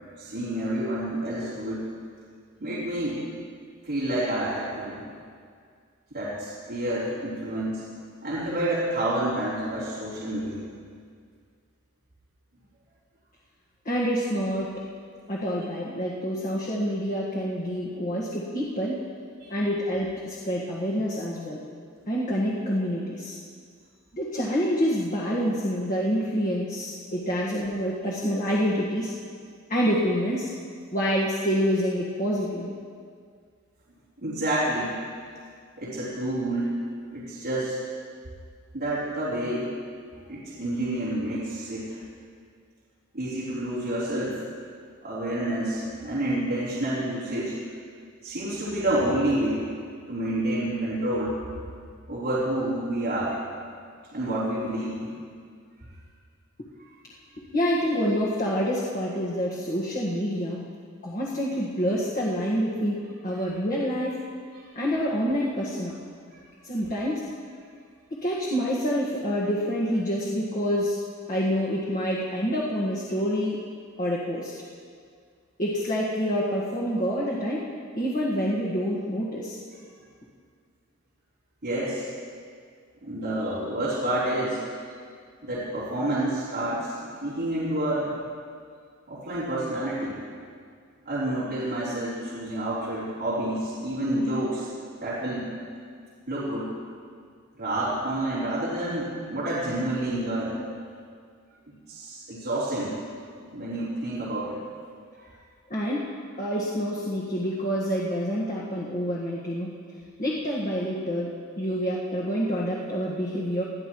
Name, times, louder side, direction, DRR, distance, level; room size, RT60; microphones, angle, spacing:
voice 1, 0.2-1.9 2.6-3.3 3.8-5.0 6.1-7.8 8.2-10.6 19.4-19.6 34.2-34.9 35.8-36.9 37.1-37.8 38.7-39.7 40.3-42.0 43.1-44.4 45.0-47.6 48.2-49.7 50.1-51.3 52.1-53.4 54.1-55.1 66.3-66.4 81.6-82.1 83.0-84.6 85.4-87.0 87.2-88.1 89.1-90.2 91.1-94.6 95.0-95.5 96.3-96.7 97.6-100.6 101.9-103.0 103.5-104.6 105.2-105.3, right 1 dB, 50° right, -12 dB, 3.7 m, -28 dB
voice 2, 13.8-14.7 15.3-19.0 19.5-21.6 22.1-23.4 24.1-29.1 29.7-30.5 30.9-32.7 57.5-60.7 61.0-64.2 64.7-66.0 66.6-67.2 68.1-71.0 71.3-73.7 74.0-74.5 75.6-77.7 77.9-79.6 105.7-106.0 106.4-109.8 110.2-113.6, equal, 40° left, -5 dB, 1.6 m, -27 dB
21.0 x 13.5 x 3.1 m, 2.1 s
head